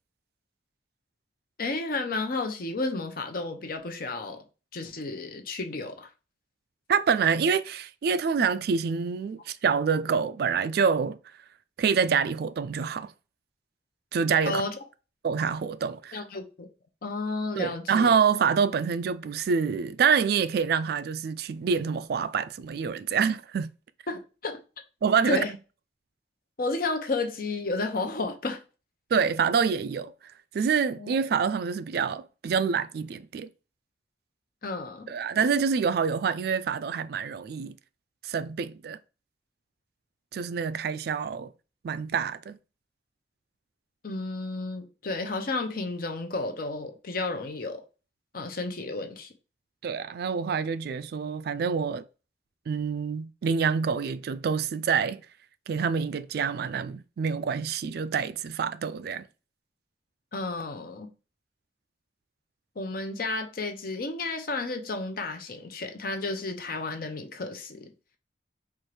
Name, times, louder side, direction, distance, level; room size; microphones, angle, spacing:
voice 1, 1.6-4.4 4.7-6.1 14.5-14.7 16.1-16.7 17.0-18.2 24.1-24.6 25.3-25.5 26.6-28.6 31.0-31.2 34.6-35.1 44.0-47.8 48.3-49.3 60.3-61.1 62.8-67.9, left 3 dB, 55° left, 0.7 m, -32 dB
voice 2, 6.9-11.2 11.8-13.1 14.1-14.6 15.2-16.2 17.6-23.7 25.0-25.4 29.1-30.1 30.5-33.5 35.1-37.8 38.2-39.0 40.3-41.5 41.8-42.6 49.8-52.0 52.7-55.2 55.7-59.3, right 6 dB, 60° right, 0.3 m, -26 dB
4.4 x 2.5 x 3.2 m
head